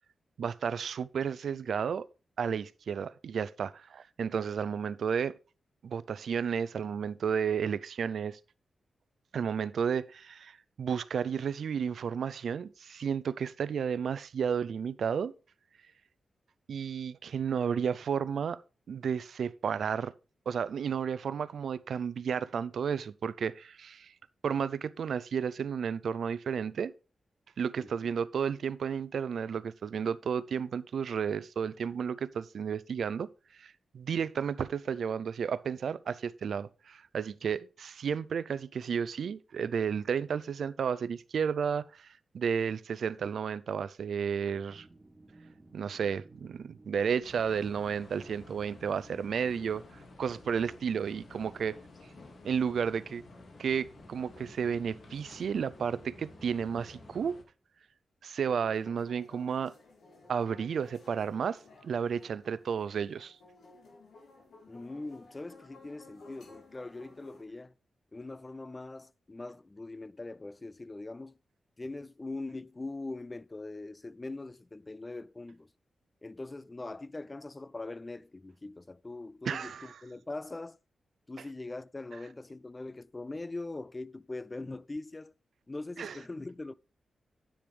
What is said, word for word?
va a estar súper sesgado a la izquierda y ya está. Entonces, al momento de votaciones, al momento de elecciones, al momento de buscar y recibir información, siento que estaría demasiado limitado y que no habría forma de separar, o sea, y no habría forma como de cambiar tanto eso, porque por más de que tú nacieras en un entorno diferente, lo que estás viendo todo el tiempo en internet, lo que estás viendo todo el tiempo en tus redes, todo el tiempo en lo que estás investigando, directamente te está llevando hacia, a pensar hacia este lado. Así que siempre, casi que sí o sí, eh, del treinta al sesenta va a ser izquierda, del sesenta al noventa va a ser, no sé, mm, derecha, del noventa al ciento veinte va a ser medio, cosas por el estilo. Y como que en lugar de que, que como que se beneficie la parte que tiene más I Q, se va, es más bien como a abrir o a separar más la brecha entre todos ellos. Mm, sabes que sí tiene sentido, porque claro, yo ahorita lo veía de una forma más, más rudimentaria, por así decirlo. Digamos, tienes un I Q, un invento de se- menos de setenta y nueve puntos. Entonces, no, a ti te alcanza solo para ver Netflix, mijito. O sea, tú, tú de YouTube te le pasas, tú si llegaste al noventa ciento nueve que es promedio, ok, tú puedes ver noticias. No sé si es que realmente lo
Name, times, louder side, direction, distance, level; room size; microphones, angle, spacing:
voice 1, 0.4-2.1 2.4-5.3 5.8-8.4 9.3-15.3 16.7-18.6 18.9-20.1 20.5-24.1 24.4-26.9 27.6-33.3 33.6-44.9 45.7-49.8 50.2-51.8 52.4-53.2 53.6-57.4 58.2-59.7 60.3-63.4 79.5-80.0 86.0-86.2, right 7 dB, 75° right, 0.5 m, -32 dB
voice 2, 27.8-28.1 64.7-67.7 68.1-71.4 71.8-75.7 76.2-80.8 81.3-85.3 85.7-86.7, left 2 dB, 30° left, 0.5 m, -42 dB
sound 1, 44.7-57.3, right 2 dB, 15° right, 2.4 m, -57 dB
sound 2, 47.2-57.4, left 4 dB, 65° left, 2.3 m, -54 dB
sound 3, 58.6-67.4, left 2 dB, 85° left, 3.8 m, -55 dB
10.0 x 8.6 x 3.3 m
cardioid pair, 60°, 0 cm